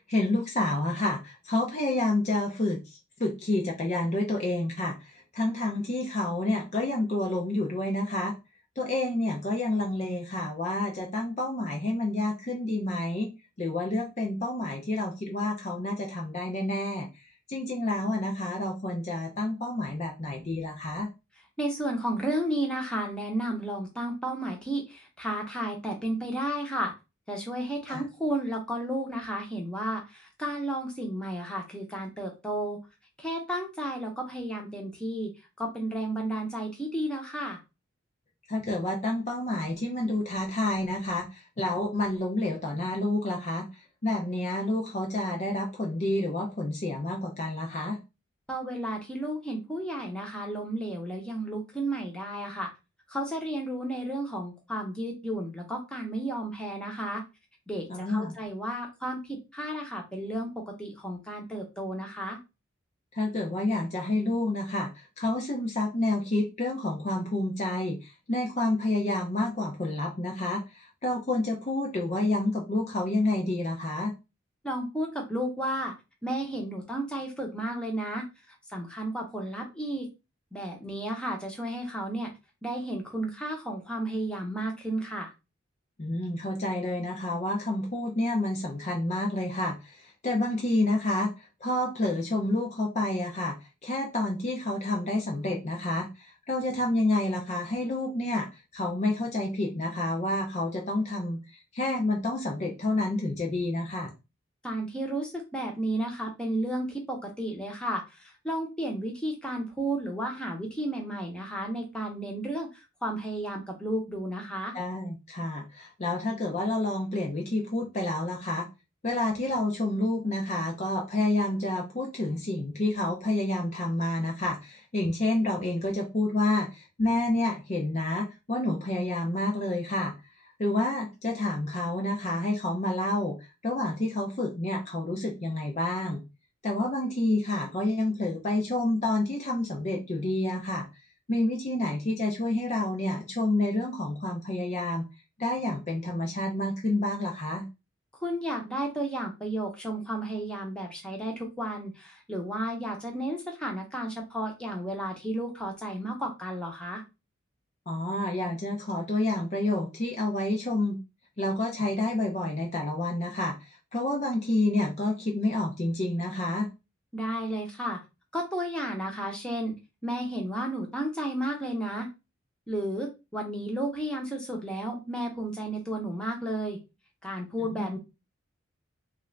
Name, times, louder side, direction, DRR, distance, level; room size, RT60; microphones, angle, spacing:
voice 1, 0.1-8.3 8.8-13.3 13.6-17.1 17.5-21.1 27.9-28.0 38.5-43.7 44.0-48.0 57.9-58.3 63.1-74.1 86.0-93.6 93.8-104.1 114.7-118.7 119.0-130.1 130.6-133.4 133.6-136.2 136.6-140.8 141.3-145.0 145.4-147.7 157.9-161.0 161.4-166.7 177.7-177.9, left 2 dB, 35° left, 0 dB, 0.5 m, -29 dB
voice 2, 21.6-26.9 27.3-32.8 33.2-35.3 35.6-37.6 48.5-52.7 53.1-57.2 57.7-62.4 74.6-75.9 76.2-80.1 80.5-82.3 82.6-85.3 104.6-114.7 148.2-157.0 167.1-168.0 168.3-169.8 170.0-172.1 172.7-176.8 177.2-178.0, right 1 dB, 5° left, 0 dB, 0.8 m, -33 dB
3.3 x 2.5 x 3.2 m, 0.26 s
head